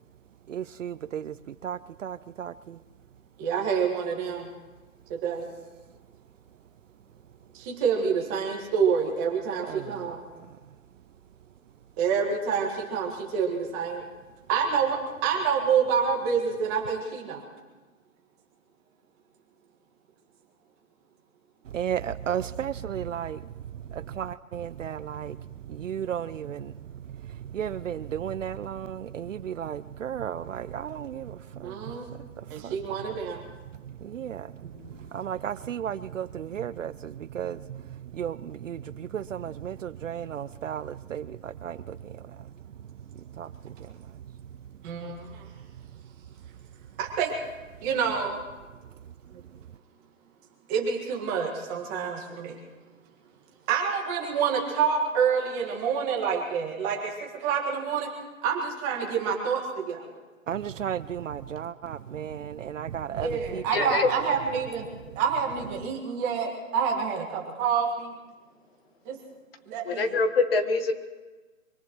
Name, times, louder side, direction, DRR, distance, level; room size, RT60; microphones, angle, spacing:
voice 1, 0.5-2.8 9.7-10.1 21.7-32.8 33.1-33.2 33.9-42.5 43.2-44.0 60.5-63.9, right 9 dB, 65° right, 16 dB, 0.6 m, -35 dB
voice 2, 3.4-4.5 5.1-5.5 7.5-10.2 12.0-14.0 14.5-17.4 31.6-32.0 32.5-33.4 34.7-35.0 44.8-45.5 47.0-47.3 47.8-48.4 50.7-52.6 53.7-58.1 58.4-60.1 63.1-64.9 65.2-68.2 69.1-69.2 69.7-70.1, right 6 dB, 15° right, 0 dB, 1.7 m, -27 dB
voice 3, 63.7-64.1 69.9-70.9, left 4 dB, 45° left, 7 dB, 1.5 m, -24 dB
24.5 x 18.0 x 3.1 m, 1.2 s
hypercardioid pair, 165°, 41 cm